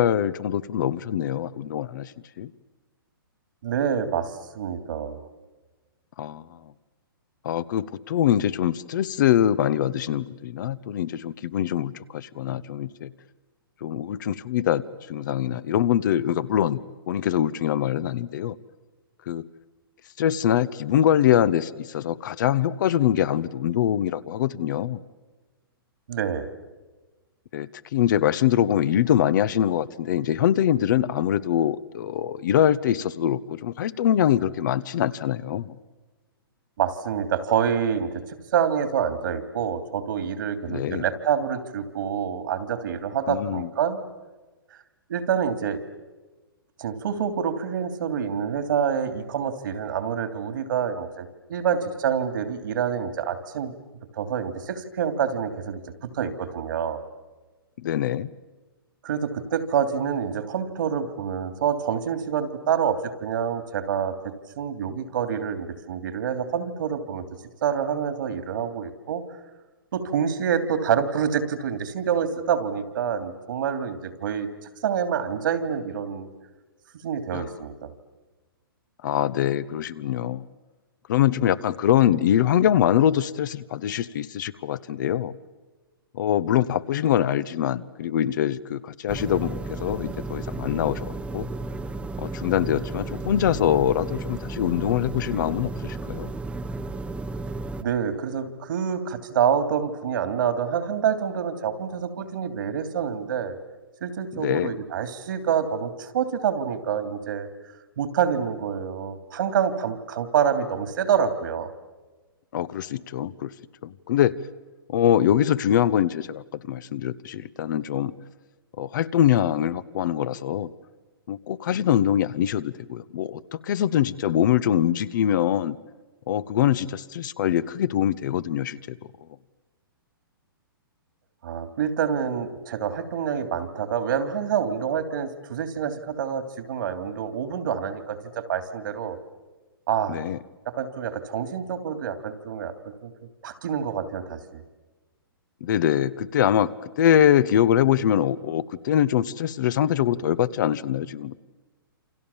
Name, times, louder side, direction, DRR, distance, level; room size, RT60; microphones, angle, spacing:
voice 1, 0.0-2.5 6.2-6.4 7.4-13.1 13.8-14.8 15.1-16.8 17.1-18.5 19.3-19.4 20.2-25.0 27.5-35.8 40.7-41.0 43.3-43.7 57.8-58.3 77.3-77.5 79.0-80.4 81.1-85.3 86.1-91.5 92.2-96.3 104.3-104.7 112.5-113.5 113.8-114.4 114.9-118.1 118.8-120.7 121.3-125.8 126.3-129.0 140.1-140.4 145.6-151.4, left 10 dB, 55° left, 15 dB, 1.1 m, -23 dB
voice 2, 3.6-5.2 26.1-26.5 36.8-44.0 45.1-45.8 46.8-53.7 54.2-57.0 59.0-67.3 67.6-69.2 69.9-74.5 74.8-76.3 77.0-77.9 97.8-103.6 104.0-107.5 108.0-111.7 131.4-139.2 139.9-140.2 140.6-143.1 143.4-144.6, right 7 dB, 60° right, 9 dB, 2.9 m, -27 dB
sound 1, 89.1-97.8, right 2 dB, 10° right, 0.9 m, -33 dB
28.5 x 27.5 x 7.3 m, 1.2 s
hypercardioid pair, 125°, 12 cm